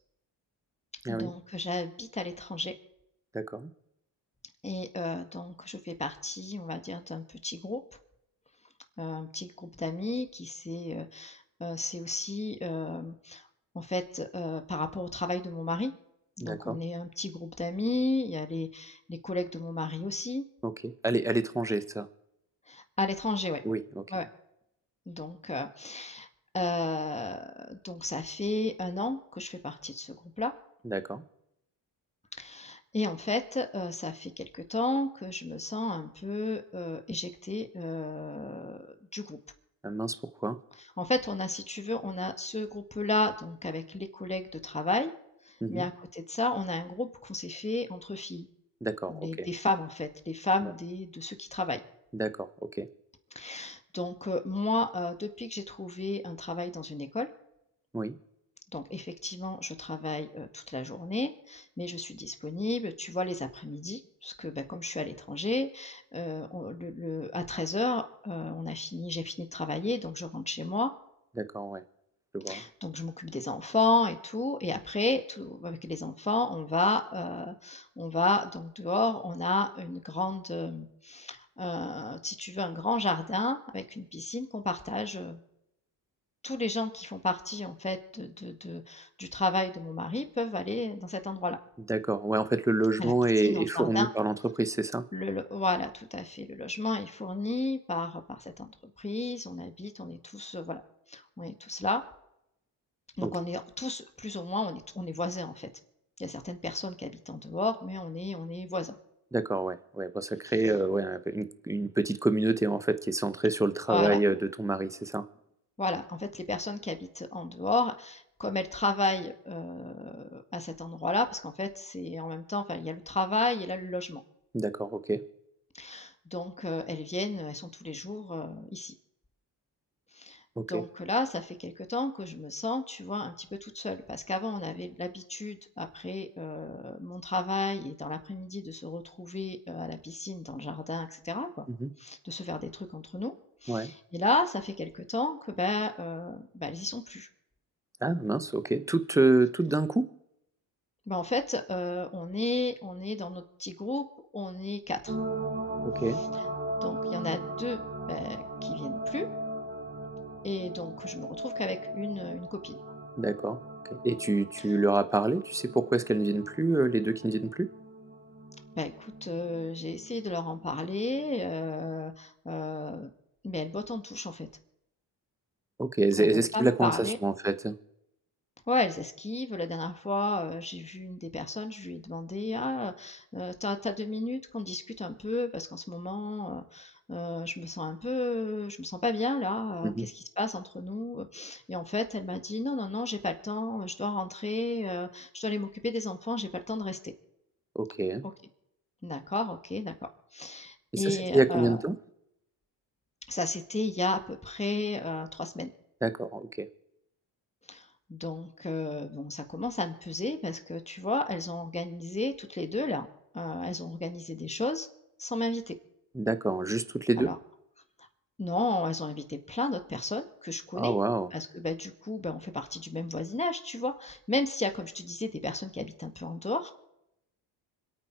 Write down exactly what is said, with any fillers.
Ah oui, Donc j'habite à l'étranger d'accord. et heu, donc je fais partie, on va dire, d'un petit groupe, heu, un petit groupe d'amis qui s'est, heu heu, c'est aussi, hem, en fait, heu, par rapport au travail de mon mari. Donc on D'accord. est un petit groupe d'amis, il y a les les collègues de mon mari aussi. OK. À l'é à l'étranger, ça? À l'étranger, ouais. Oui, OK. Ouais, ouais. Donc heu heu, donc ça fait un an que je fais partie de ce groupe-là. D'accord. Et en fait, heu, ça fait quelque temps que je me sens un peu, heu, éjectée, heu, du groupe. Ah mince, pourquoi? En fait, on a, si tu veux, on a ce groupe-là, donc avec les collègues de travail, Mmh mais mh. à côté de ça, on a un groupe qu'on s'est fait entre filles, D'accord, les OK. des femmes, en fait, les femmes Ouais. des de ceux qui travaillent. D'accord, OK. Donc heu, moi, heu, depuis que j'ai trouvé un travail dans une école, Oui. donc effectivement, je travaille, heu, toute la journée, mais je suis disponible, tu vois, les après-midi, parce que, bah, comme je suis à l'étranger, heu, on le le à treize heures, heu, on a fini j'ai fini de travailler, donc je rentre chez moi, D'accord, ouais. Je vois. donc je m'occupe des enfants et tout et après tout avec les enfants, on va, heu, on va donc dehors, on a une grande, hem, heu, si tu veux, un grand jardin avec une piscine qu'on partage, heu tous les gens qui font partie en fait de de de du travail de mon mari peuvent aller dans cet endroit-là. D'accord, ouais, en fait, le À la logement piscine, est dans est le fourni jardin, par l'entreprise, c'est ça? le le voilà, tout à fait. Le logement est fourni par par cette entreprise. On habite, on est tous, heu, voilà, on est tous là. Donc OK. on est tous plus ou moins, on est on est voisins en fait. Il y a certaines personnes qui habitent en dehors, mais on est on est voisins. D'accord, ouais, ouais, bah, ça crée, heu, ouais, un peu une une petite communauté, en fait, qui est centrée sur le Voilà. travail, heu, de ton mari, c'est ça? Voilà, en fait, les personnes qui habitent en dehors, comme elles travaillent, heu, à cet endroit-là, parce qu'en fait, c'est en même temps, enfin, il y a le travail et là, le logement. D'accord, OK. Donc, heu, elles viennent, elles sont tous les jours, heu, ici. OK. Donc là, ça fait quelque temps que je me sens, tu vois, un petit peu toute seule. Parce qu'avant, on avait l'habitude, après, heu, mon travail et dans l'après-midi, de se retrouver, heu, à la piscine, dans le jardin, et cetera, quoi, Mmh mh. de se faire des trucs entre nous. Ouais. Et là, ça fait quelque temps que, bah, heu, bah, elles y sont plus. Ah mince, OK. Toutes, heu, toutes d'un coup? Bah, en fait, heu, on est on est dans notre petit groupe, on est quatre. OK. Donc il y en a deux bah, qui viennent plus et donc je me retrouve qu'avec une, une copine. D'accord, OK, et tu tu leur as parlé? Tu sais pourquoi est-ce qu'elles ne viennent plus, heu, les deux qui ne viennent plus? Bah, écoute, heu, j'ai essayé de leur en parler, heu heu, mais elles bottent en touche, en fait. OK, elles Elles elles veulent pas esquivent la me parler. conversation, en fait. Ouais, elles esquivent. La dernière fois, heu, j'ai vu une des personnes, je lui ai demandé: «Ah, heu tu as deux minutes qu'on discute un peu? Parce qu'en ce moment, heu heu, je me sens un peu je me sens pas bien là, heu, Mmh mh. qu'est-ce qui se passe entre nous?» Et en fait, elle m'a dit: «Non, non, non, j'ai pas le temps, je dois rentrer, heu, je dois aller m'occuper des enfants, j'ai pas le temps de rester». OK, OK, d'accord, OK, d'accord et ça, c'était et il y a combien de heu, temps? ça, c'était il y a à peu près, heu, trois semaines. D'accord, OK. Donc heu, bon, ça commence à me peser parce que, tu vois, elles ont organisé toutes les deux là, heu, elles ont organisé des choses sans m'inviter. D'accord, juste toutes les deux. Alors non, elles ont invité plein d'autres personnes que je Ah connais waouh! parce que, bah, du coup, bah, on fait partie du même voisinage, tu vois? Même s'il y a, comme je te disais, des personnes qui habitent un peu en dehors.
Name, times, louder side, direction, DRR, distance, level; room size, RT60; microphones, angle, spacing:
voice 1, 1.1-2.7 4.6-7.8 9.0-13.5 13.7-15.9 16.4-20.4 22.7-23.6 24.1-24.2 25.1-26.3 26.5-30.5 32.4-39.4 40.8-45.1 45.5-48.5 49.1-51.8 53.4-57.3 58.7-70.9 72.4-85.4 86.4-91.6 93.0-93.1 93.4-94.1 95.1-100.8 101.1-102.0 103.2-105.7 106.2-109.0 110.6-110.8 113.9-114.2 115.8-124.2 125.7-128.9 130.1-141.7 142.0-143.3 143.6-147.3 151.1-154.1 154.3-155.2 156.1-156.5 156.8-157.8 158.1-159.3 160.4-162.8 164.6-164.8 168.8-173.1 173.4-174.5 176.2-177.2 178.7-197.1 198.2-198.3 199.0-199.9 200.3-201.8 203.3-205.7 207.7-213.1 213.3-214.9 215.2-215.8 217.2-217.4 218.4-221.0 221.3-226.7, left 2 dB, 15° left, 8 dB, 1.8 m, -33 dB
voice 2, 3.3-3.7 16.4-16.8 20.6-22.1 23.6-24.0 30.8-31.2 39.8-40.2 40.4-40.6 45.6-45.9 48.8-49.5 52.1-52.5 52.8-52.9 57.9-58.2 71.4-71.8 72.3-72.6 91.9-95.0 103.2-103.3 109.3-115.2 124.5-125.2 130.6-130.8 141.8-141.9 143.7-143.9 148.0-150.1 156.0-156.2 163.2-163.6 164.0-167.7 175.8-177.7 189.8-190.0 197.7-198.2 200.9-201.9 206.0-206.7 216.1-217.3 220.7-221.3, right 2 dB, 5° right, 12 dB, 1.0 m, -28 dB
sound 1, 155.1-170.8 171.2-171.3, right 1 dB, 25° right, 1.5 m, -38 dB
26.0 x 8.9 x 4.7 m, 0.79 s
cardioid pair, 80°, 47 cm